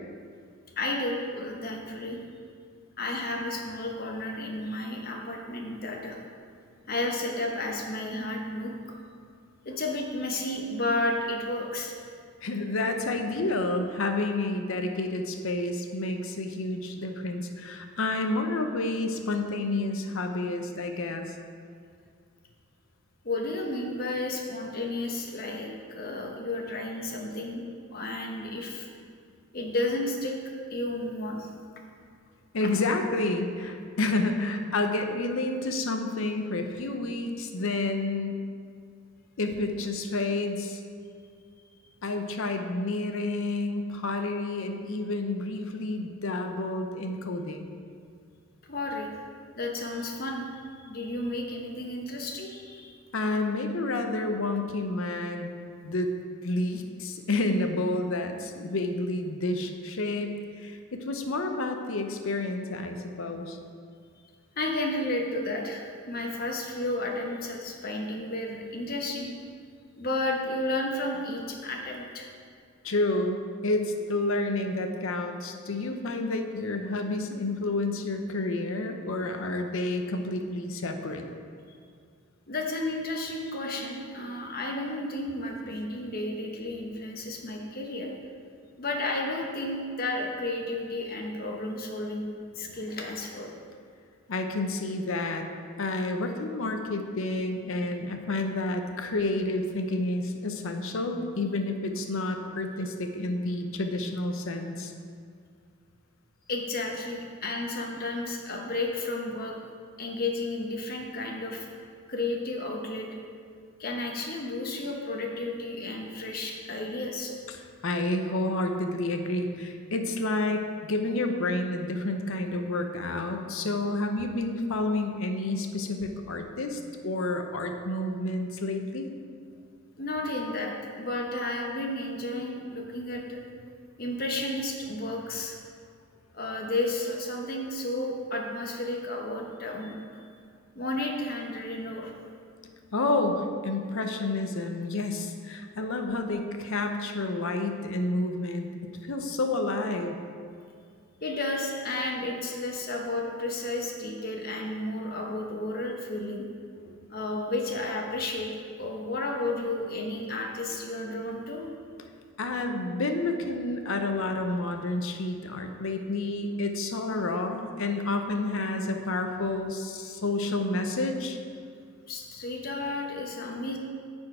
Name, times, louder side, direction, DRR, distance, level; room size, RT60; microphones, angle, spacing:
voice 1, 0.8-2.2 3.0-6.2 6.9-8.7 9.6-11.9 23.2-27.6 27.9-28.9 29.5-30.4 30.7-31.5 48.7-49.1 49.5-52.9 64.6-69.3 70.0-72.3 81.7-81.8 82.5-88.1 88.8-92.2 92.6-93.5 106.5-109.6 110.0-111.7 112.1-113.1 113.8-117.3 130.0-133.4 134.0-135.6 136.3-140.2 140.7-142.1 151.2-156.4 157.1-161.7 172.1-173.8, left 2 dB, 45° left, 1 dB, 0.9 m, -32 dB
voice 2, 12.4-21.4 32.5-38.4 39.4-40.8 42.0-47.7 53.1-55.5 55.8-56.1 56.4-63.6 72.8-81.3 94.3-95.5 95.8-104.9 117.5-129.1 142.9-150.2 156.8-157.0 162.4-171.4, left 2 dB, 70° left, 5 dB, 0.6 m, -30 dB
8.8 x 4.4 x 4.8 m, 2.2 s
head